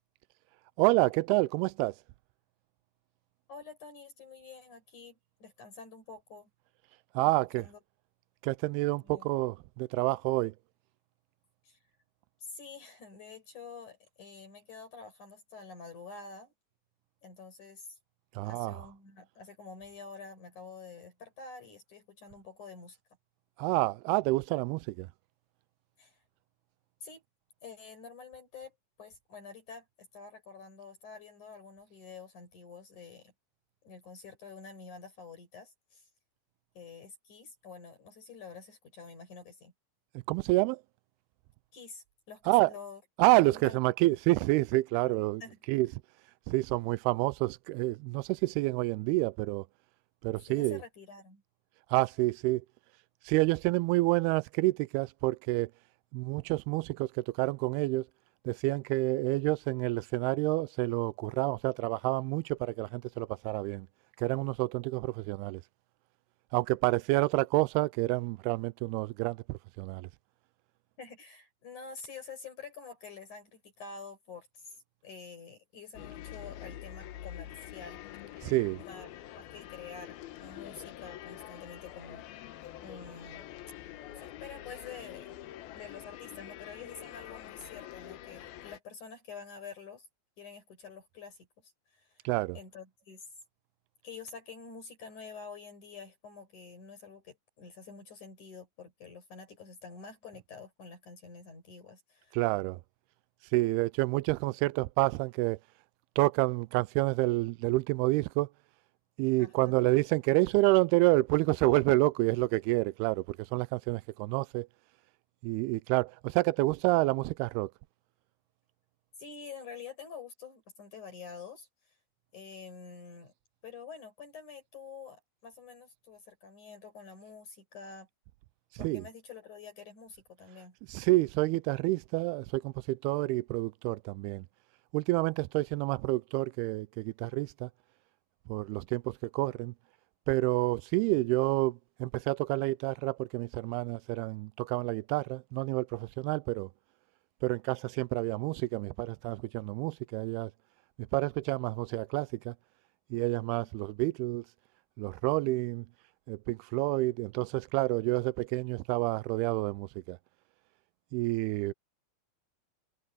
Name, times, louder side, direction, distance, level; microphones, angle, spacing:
voice 1, 0.8-2.0 7.2-7.7 8.4-10.5 18.4-18.8 23.6-25.1 40.3-40.8 42.5-42.7 43.2-45.4 45.7-45.9 46.5-49.7 50.2-50.8 51.9-52.6 53.3-55.7 56.1-58.1 58.5-63.9 64.2-65.6 66.5-70.1 78.4-78.8 92.3-92.6 102.3-102.8 103.5-105.6 106.2-108.5 109.2-114.7 115.4-117.7 128.8-129.0 130.9-134.4 134.9-137.7 138.5-139.7 140.3-146.7 147.4-150.5 151.1-152.5 153.1-154.4 155.0-155.9 156.3-160.2 161.1-161.7, right 21 dB, 90° right, 2.5 m, -28 dB
voice 2, 3.5-6.5 7.2-7.8 9.0-9.3 11.6-11.8 12.4-16.5 17.2-18.0 18.4-23.0 26.0-26.2 27.0-27.2 27.6-28.7 29.0-33.3 33.8-36.1 36.7-39.7 41.7-43.0 43.5-43.8 45.1-45.6 50.5-51.4 71.0-74.8 75.0-78.0 78.9-79.1 79.4-82.3 82.8-83.4 84.2-85.4 85.7-90.1 90.4-92.2 92.5-93.3 94.0-102.4 109.4-109.8 119.2-121.7 122.3-123.3 123.6-128.1 128.8-130.8 153.6-153.7 161.6-161.7, left 5 dB, 50° left, 6.6 m, -48 dB
sound 1, 75.9-88.8, left 12 dB, 80° left, 2.9 m, -46 dB
omnidirectional pair, 4.4 m